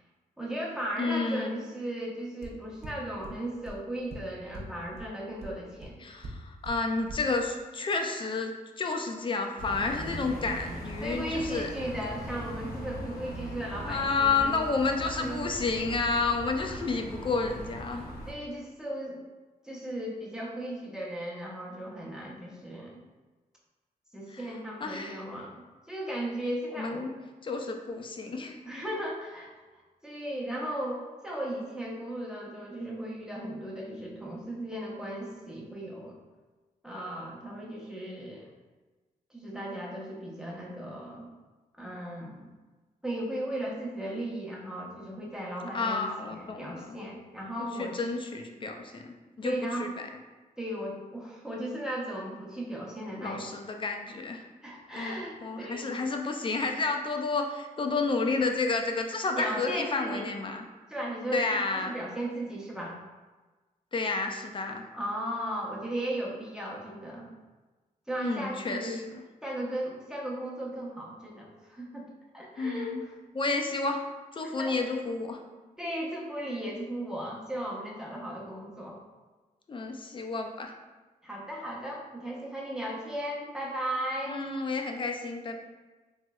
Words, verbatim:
我觉得反而那种就嗯。是就是不是那种很守规则的人，反而赚的更多的钱。啊，你这个确实就是这样，反而是那种敢规规矩于就是，矩的，像我们这种规规矩矩的老百姓，啊，那我们就是不行啊，我们就是比不过人家。对，就是就是比较规矩的人，然后就很难就是实现他们的愿望，就是感觉现在我 我们就是不行。对，然后像我以前工作当中，就是会遇到很多的，就是同事之间的关系会有，啊、他会就是就是大家都是比较那个，嗯，会会为了自己的利益，然后就是会在老板面啊，我前表懂了，现，然后我去争取去表现，你就对，不然后去呗，对我我我就是那种不去表现的那一种，老实的感觉。哎，我还是对，还是不行，还是要多多多多努力的。这个这个，至少在表合理范围现自己内嘛。是吧？你说对是就是表呀，现自己是吧？对呀，是的。哦，我觉得也有必要，真的，希望下嗯，确次实。下个更下个工作更好，真的。嗯，我也希望，祝福你也祝福我。对，祝福你也祝福我，希望我们能找到好的工作。嗯，希望吧。好的，好的，很开心和你聊天，拜拜。嗯，我也很开心，拜拜。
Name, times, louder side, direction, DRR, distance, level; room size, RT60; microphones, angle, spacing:
voice 1, 0.4-6.0 11.0-14.6 15.2-15.5 18.3-19.2 19.6-23.0 24.1-25.6 25.9-27.1 28.7-29.6 30.0-36.1 36.8-38.5 39.3-41.3 41.8-42.5 43.0-48.0 49.4-49.9 50.6-53.5 54.6-56.0 59.4-60.3 60.9-63.0 64.9-67.3 68.1-69.0 69.4-72.1 72.3-73.1 74.6-74.8 75.8-79.0 81.2-84.4, right 1 dB, 5° right, -4 dB, 0.6 m, -36 dB
voice 2, 1.0-1.5 6.0-8.5 8.8-11.7 13.8-18.1 24.3-24.4 24.8-25.2 26.7-27.1 27.4-28.6 45.7-47.0 47.8-49.9 53.2-54.4 54.9-60.6 61.3-61.9 63.9-64.8 68.2-69.0 72.6-73.0 73.3-74.0 74.3-75.4 79.7-80.7 84.3-85.6, left 3 dB, 35° left, 4 dB, 0.4 m, -30 dB
sound 1, 2.4-2.5 2.8-2.9 3.2-3.3 3.6-3.7 4.1-4.2 4.5-4.6 5.0-5.1 5.4-5.5 5.8-5.9 6.2-6.3 6.6-6.7 7.1-7.2, right 3 dB, 45° right, 0.5 m, -40 dB
Heavy-Traffic-and-Jet-Airliner, 9.6-18.3, equal, 75° left, 0.8 m, -40 dB
3.0 x 2.9 x 2.3 m, 1.2 s
cardioid pair, 85°, 16 cm